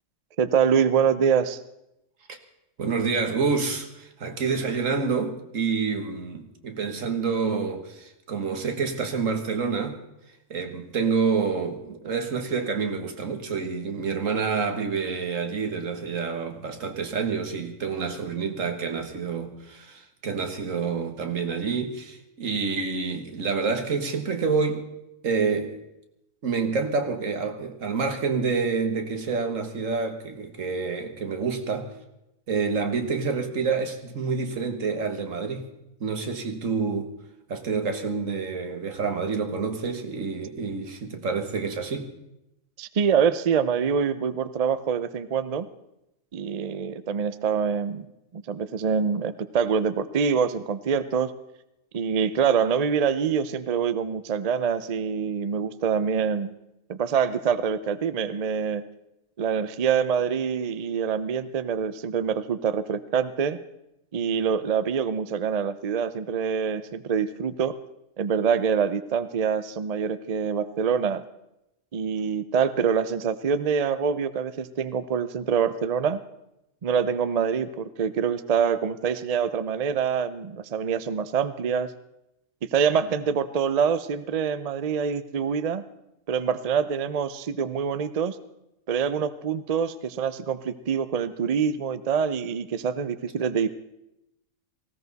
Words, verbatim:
¿Qué tal, Luis? Buenos días. Buenos días, Gus. Aquí desayunando y, mm, y pensando, como sé que estás en Barcelona, eh, tengo, es una ciudad que a mí me gusta mucho y mi hermana vive allí desde hace ya bastantes años y tengo una sobrinita que ha nacido, que ha nacido también allí. Y la verdad es que siempre que voy, eh, me encanta porque al, al margen de, de que sea una ciudad que que- que me gusta, eh, el ambiente que se respira es muy diferente al de Madrid. No sé si tú has tenido ocasión de viajar a Madrid, lo conoces y, y si te parece que es así. Sí, a ver, sí, a Madrid voy, voy por trabajo de vez en cuando y también he estado en- muchas veces en espectáculos deportivos, en conciertos y claro, al no vivir allí yo siempre voy con muchas ganas y me gusta también, me pasa quizá al revés que a ti, me, me- la energía de Madrid y el ambiente me re- siempre me resulta refrescante y lo- la pillo con muchas ganas la ciudad, siempre, siempre disfruto. Es verdad que las distancias son mayores que Barcelona y tal, pero la sensación de agobio que a veces tengo por el centro de Barcelona no la tengo en Madrid porque creo que está, como está diseñada de otra manera, las avenidas son más amplias. Quizá haya más gente por todos lados, siempre en Madrid hay distribuida, pero en Barcelona tenemos sitios muy bonitos, pero hay algunos puntos que son así conflictivos con el turismo y tal, y, y que se hacen difíciles de ir.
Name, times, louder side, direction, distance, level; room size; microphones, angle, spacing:
voice 1, 0.4-1.6 42.8-45.7 46.3-48.1 48.3-51.3 51.9-56.5 56.9-58.8 59.4-63.6 64.1-67.7 68.2-71.2 71.9-76.2 76.8-81.9 82.7-85.8 86.3-88.4 88.9-93.7, right 7 dB, 45° right, 0.5 m, -25 dB
voice 2, 2.8-10.0 10.5-24.8 25.2-25.8 26.4-31.9 32.5-35.7 36.0-37.1 37.5-42.1, right 5 dB, 75° right, 1.9 m, -28 dB
18.5 x 16.5 x 4.1 m
omnidirectional pair, 1.4 m